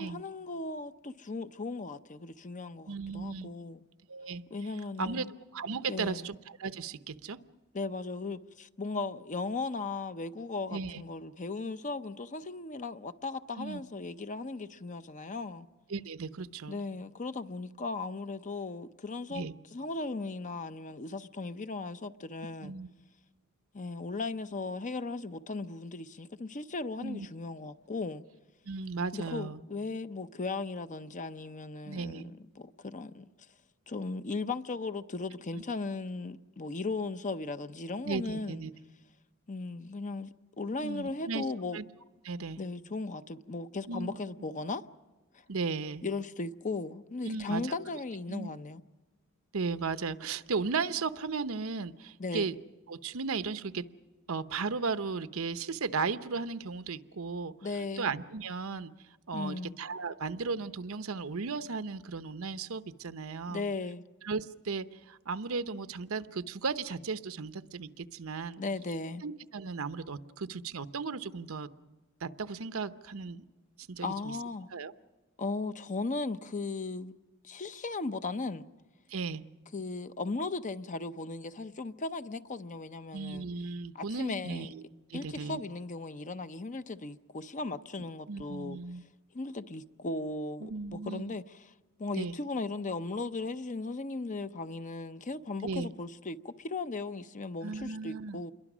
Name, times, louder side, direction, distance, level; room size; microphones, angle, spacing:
voice 1, 0.0-3.8 4.5-5.3 5.9-6.3 7.7-15.7 16.7-22.7 23.7-28.2 29.1-33.3 33.9-38.7 39.5-40.3 40.6-41.8 42.6-44.8 45.3-45.4 46.0-48.8 52.2-52.5 57.6-58.1 59.3-59.7 63.5-64.0 68.6-69.2 74.0-74.7 75.4-77.2 77.4-78.7 79.7-83.5 83.9-84.7 85.1-88.8 89.3-91.7 92.0-98.5, left 3 dB, 35° left, 0.7 m, -37 dB
voice 2, 2.9-3.5 4.1-4.4 5.0-5.3 5.5-7.4 10.7-11.0 13.6-13.8 15.9-16.8 19.3-19.5 22.6-22.9 27.0-27.3 28.6-29.6 31.8-32.3 38.0-38.7 40.8-41.4 41.7-41.8 42.2-42.6 43.9-44.2 45.5-46.1 47.2-47.8 48.3-48.5 49.5-52.6 52.9-53.8 54.3-58.9 59.3-63.6 64.2-68.6 69.2-71.7 72.2-73.4 73.8-74.4 74.7-74.9 79.1-79.4 83.1-84.8 85.1-85.6 88.3-89.0 90.6-91.4 92.1-92.4 95.6-95.9 97.6-98.4, right 4 dB, 75° right, 0.8 m, -36 dB
28.0 x 22.5 x 6.2 m
head